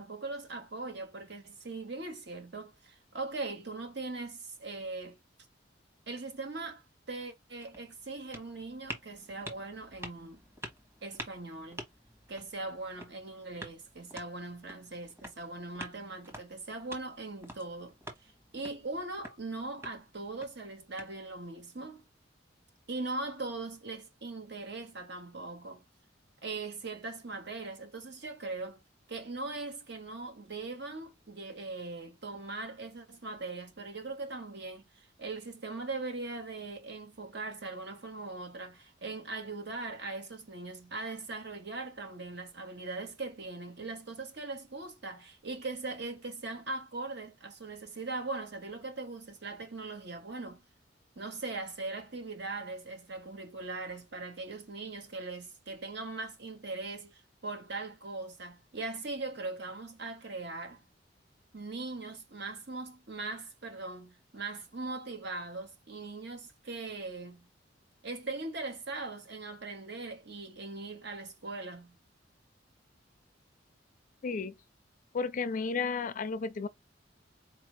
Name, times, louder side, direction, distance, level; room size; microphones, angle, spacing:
voice 1, 0.0-5.2 6.1-6.8 7.1-10.4 11.0-11.8 12.3-22.1 22.9-25.8 26.4-28.8 29.1-50.6 51.1-60.8 61.5-67.5 68.0-72.0, right 3 dB, 65° right, 1.3 m, -40 dB
sound 1, 7.1-21.6, equal, 15° right, 1.2 m, -49 dB
voice 2, 74.2-74.5 75.1-76.7, left 5 dB, 45° left, 0.4 m, -33 dB
4.2 x 2.6 x 3.1 m
head